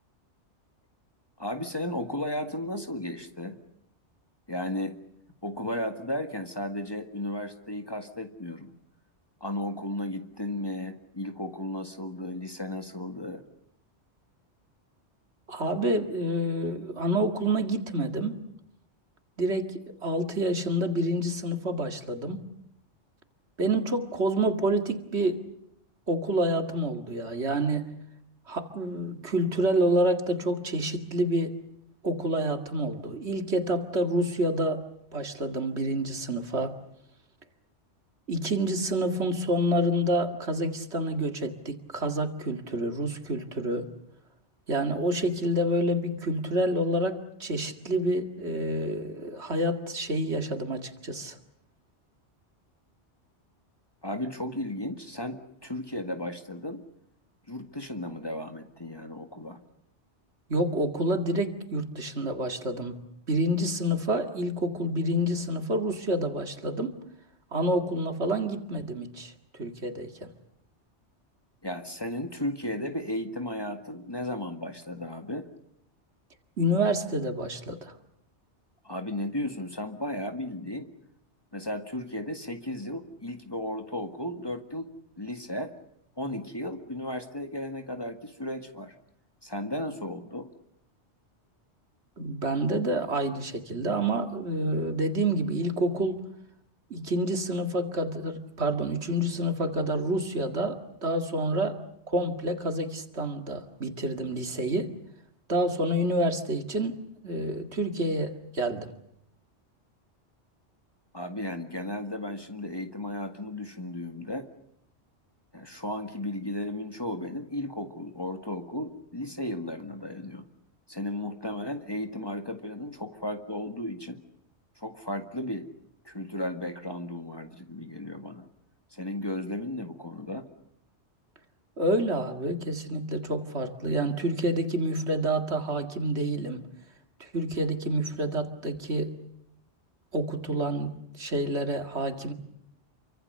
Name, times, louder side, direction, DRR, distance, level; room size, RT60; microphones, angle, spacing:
voice 1, 1.4-3.6 4.5-5.0 5.4-8.7 9.4-13.4 54.0-56.8 57.5-59.6 71.6-75.5 78.8-80.9 81.5-84.9 85.2-85.7 86.2-88.9 89.4-90.5 111.1-114.5 115.5-120.5 120.9-124.2 124.8-125.7 126.1-128.5 128.9-130.5, left 1 dB, 20° left, 5 dB, 1.9 m, -34 dB
voice 2, 15.5-18.4 19.4-22.4 23.6-25.4 26.1-27.9 28.5-31.6 32.0-34.9 35.1-36.8 38.3-43.9 44.7-51.4 60.5-63.0 63.3-67.0 67.5-69.3 69.6-70.3 76.6-77.9 92.2-96.2 96.9-101.8 102.1-104.9 105.5-108.9 131.8-136.6 137.2-139.2 140.1-142.3, right 1 dB, 70° right, 6 dB, 2.4 m, -28 dB
28.5 x 24.5 x 6.7 m, 0.73 s
omnidirectional pair, 1.2 m